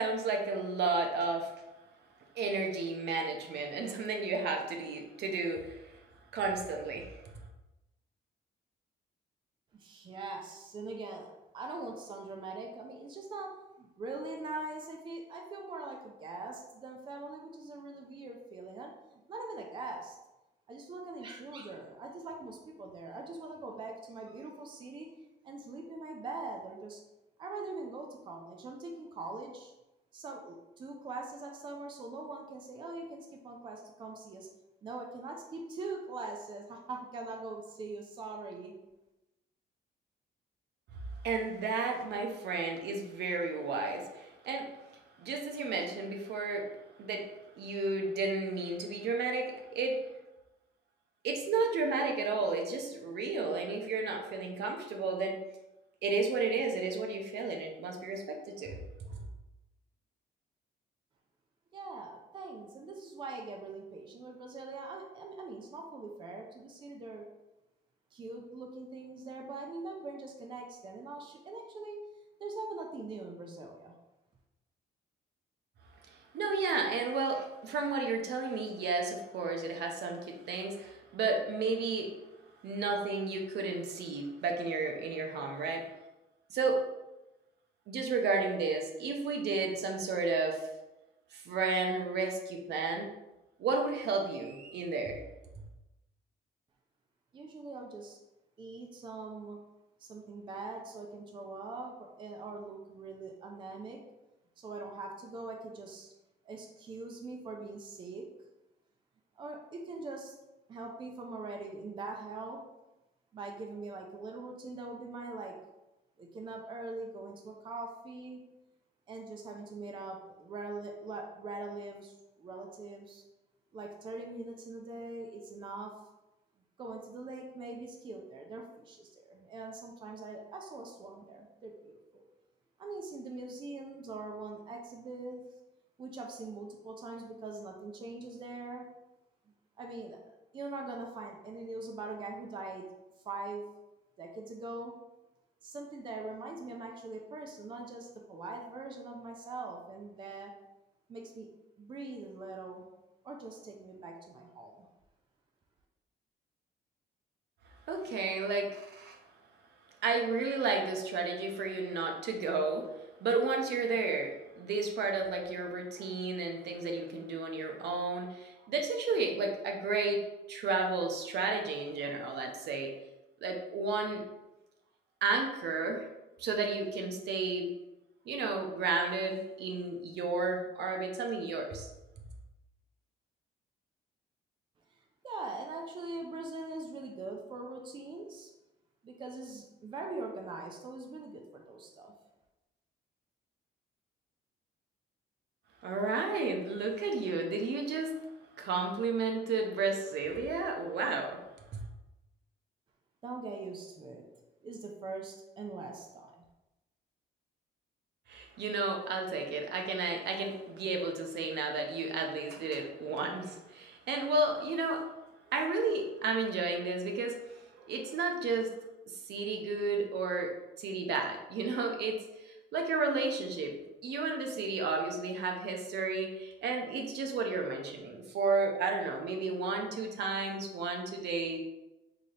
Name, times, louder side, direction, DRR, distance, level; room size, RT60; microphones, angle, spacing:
voice 1, 0.0-1.5 2.4-6.0 6.3-7.2 41.2-44.7 45.2-46.7 47.0-47.2 47.6-50.0 51.2-55.4 56.0-58.8 76.3-82.1 82.6-85.9 86.5-86.8 87.9-90.7 91.3-93.1 93.6-95.2 157.9-159.2 160.0-162.9 163.2-170.2 170.5-172.9 173.4-174.2 175.2-176.1 176.4-177.7 178.3-181.9 195.8-198.2 198.6-201.4 201.7-201.8 208.3-215.0 215.5-218.7 219.3-223.8 224.0-231.6, right 3 dB, 70° right, 3 dB, 0.6 m, -32 dB
voice 2, 9.7-13.5 13.8-20.2 20.7-25.1 25.4-27.0 27.4-29.7 30.1-34.5 34.8-38.7 61.7-67.2 68.1-72.0 72.4-74.0 97.3-98.2 98.6-99.6 100.0-104.0 104.6-106.1 106.4-108.2 109.4-110.4 110.7-112.6 113.3-115.5 116.2-118.4 119.1-123.2 123.7-125.9 126.8-132.2 132.8-135.4 136.0-138.8 139.8-140.2 140.5-142.9 143.2-143.6 144.2-144.9 145.6-150.5 151.1-151.5 151.8-152.9 153.2-154.9 184.9-188.5 189.0-192.1 203.2-204.2 204.6-206.3, right 3 dB, 30° right, 2 dB, 0.4 m, -42 dB
4.0 x 2.7 x 3.1 m, 0.98 s
cardioid pair, 175°, 18 cm